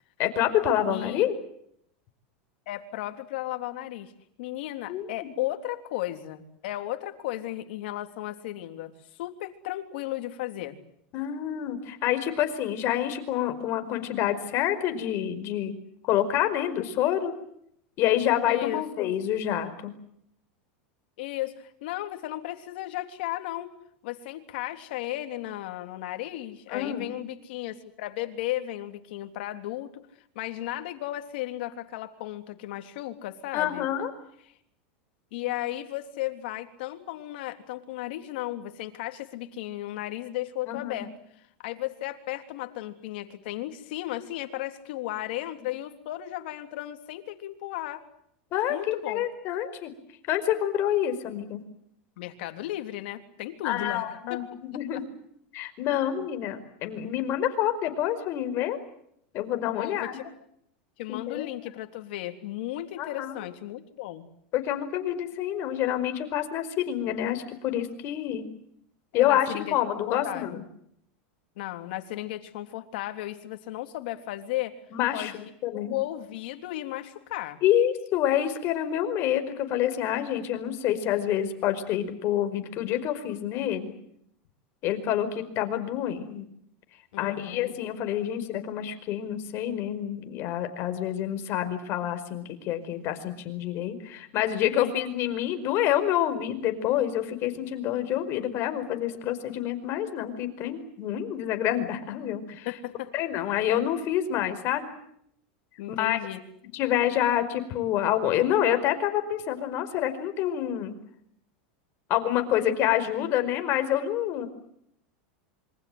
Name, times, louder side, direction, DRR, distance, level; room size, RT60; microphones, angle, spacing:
voice 1, 0.2-1.3 4.9-5.3 11.1-15.7 16.1-17.3 18.0-19.9 26.7-27.0 33.5-34.1 40.7-41.0 48.5-49.9 50.3-51.6 53.6-55.0 55.5-58.8 59.3-60.2 61.1-61.5 63.0-63.3 64.5-68.5 69.1-70.6 74.9-75.3 75.6-75.9 77.6-83.9 84.8-86.5 87.2-102.7 103.1-104.9 105.9-106.2 106.7-110.9 112.1-114.5, left 11 dB, 45° left, 9 dB, 4.9 m, -27 dB
voice 2, 0.9-1.3 2.7-4.1 4.4-8.9 9.2-10.8 18.5-19.1 21.2-23.7 24.0-29.9 30.3-33.9 35.3-48.0 48.7-49.3 52.2-54.4 54.9-55.0 55.9-56.0 59.7-60.2 61.0-64.3 69.1-69.8 70.1-70.6 71.6-74.8 75.1-77.6 87.1-87.7 94.7-94.9 102.6-103.6 105.8-106.4, left 15 dB, 70° left, 7 dB, 3.4 m, -35 dB
27.0 x 24.5 x 8.0 m, 0.71 s
supercardioid pair, 125°, 6 cm